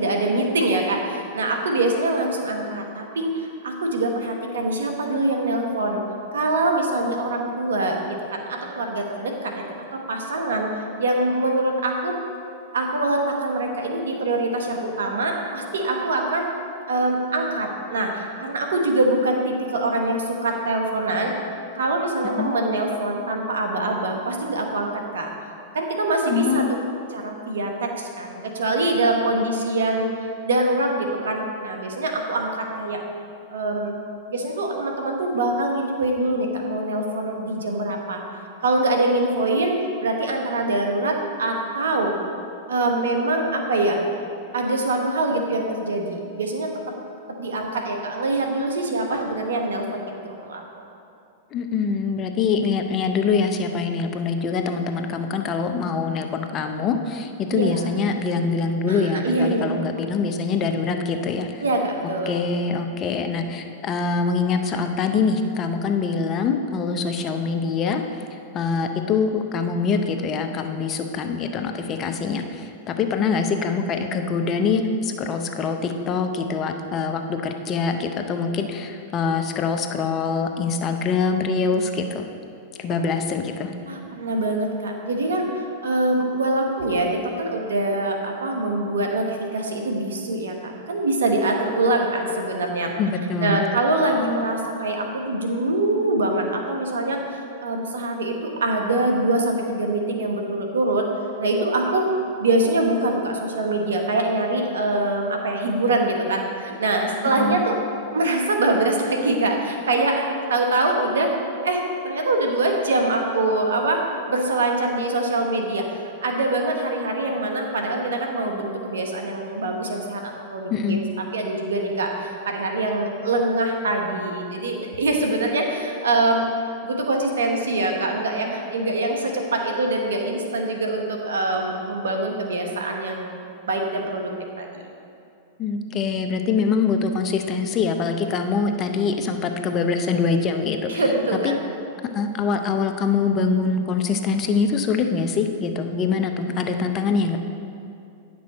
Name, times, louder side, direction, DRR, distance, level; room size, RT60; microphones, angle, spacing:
voice 1, 0.0-6.0 6.3-9.6 9.9-10.7 11.0-12.2 12.7-16.5 16.9-21.3 21.7-25.3 25.7-26.7 27.1-33.0 33.5-34.0 34.3-38.2 38.6-39.7 40.0-42.2 42.7-44.0 44.5-47.0 47.4-50.9 57.5-57.8 58.8-59.7 61.6-62.4 82.9-83.0 83.9-92.9 93.4-101.1 101.4-102.1 102.4-107.8 108.1-111.3 111.6-114.0 114.3-121.0 121.3-126.5 126.8-133.3 133.7-134.3 134.6-134.8 140.9-141.6, right 2 dB, 85° right, 2 dB, 1.2 m, -24 dB
voice 2, 26.3-26.8 51.5-61.6 62.3-68.0 68.3-82.3 82.8-83.7 93.0-93.7 107.4-107.6 120.7-121.1 135.6-141.0 141.4-141.5 142.0-147.4, left 5 dB, 35° left, 6 dB, 0.7 m, -24 dB
9.7 x 6.1 x 4.2 m, 2.5 s
hypercardioid pair, 110°, 0 cm